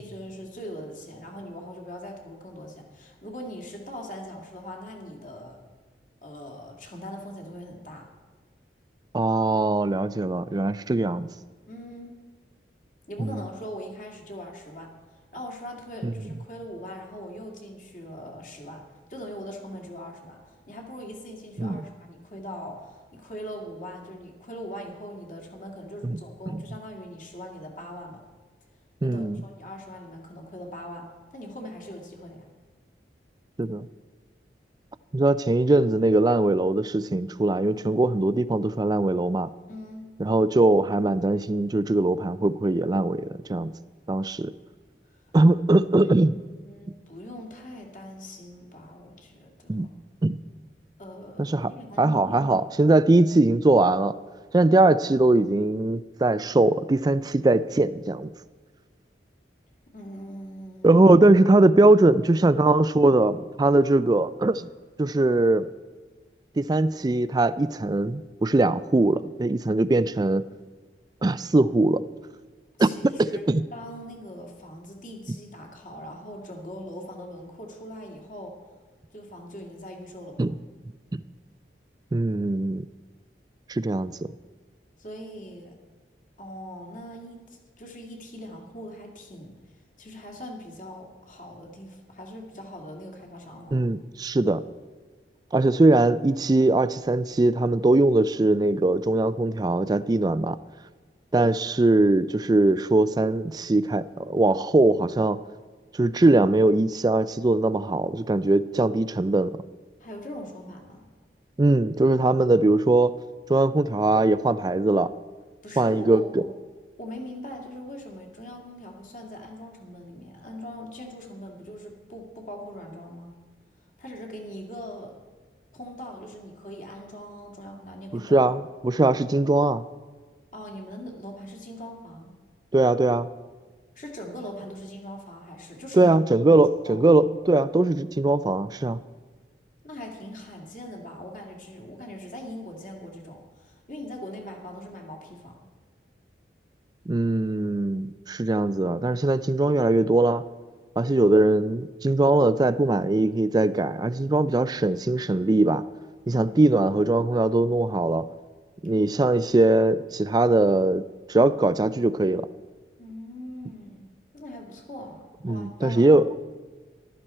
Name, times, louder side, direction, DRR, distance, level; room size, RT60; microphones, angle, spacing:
voice 1, 0.0-5.6 6.2-8.1 11.7-12.1 13.1-28.2 29.0-31.1 31.3-32.5 39.7-40.1 45.1-45.2 46.0-49.8 51.0-52.5 59.9-61.1 72.8-73.4 73.7-78.6 79.1-80.5 85.0-85.7 86.4-93.8 110.0-111.0 115.6-116.5 117.0-123.4 124.0-125.1 125.7-128.5 130.5-132.3 134.0-136.1 136.5-137.0 139.8-145.6 156.3-156.8 163.0-164.1 164.3-166.4, equal, 45° left, 1 dB, 2.4 m, -41 dB
voice 2, 9.1-11.3 13.2-13.4 16.0-16.1 21.6-21.8 26.0-26.2 26.5-26.6 29.0-29.4 33.6-33.9 35.1-39.5 40.2-43.7 44.1-44.5 45.3-46.3 49.7-49.9 50.2-50.4 51.4-51.7 52.0-54.1 54.5-58.3 60.8-64.7 65.0-65.7 66.6-70.4 71.2-72.1 72.8-72.9 73.2-73.6 80.4-80.5 81.1-81.2 82.1-82.8 83.7-84.1 93.7-94.6 95.5-100.6 101.3-105.4 105.9-109.5 111.6-113.2 113.5-115.1 115.8-116.5 128.3-129.8 132.7-133.3 135.9-139.0 147.1-150.4 151.0-155.8 156.3-158.3 158.8-161.0 161.3-162.5 165.4-166.3, right 2 dB, 25° right, 15 dB, 0.4 m, -21 dB
14.5 x 12.5 x 4.4 m, 1.4 s
head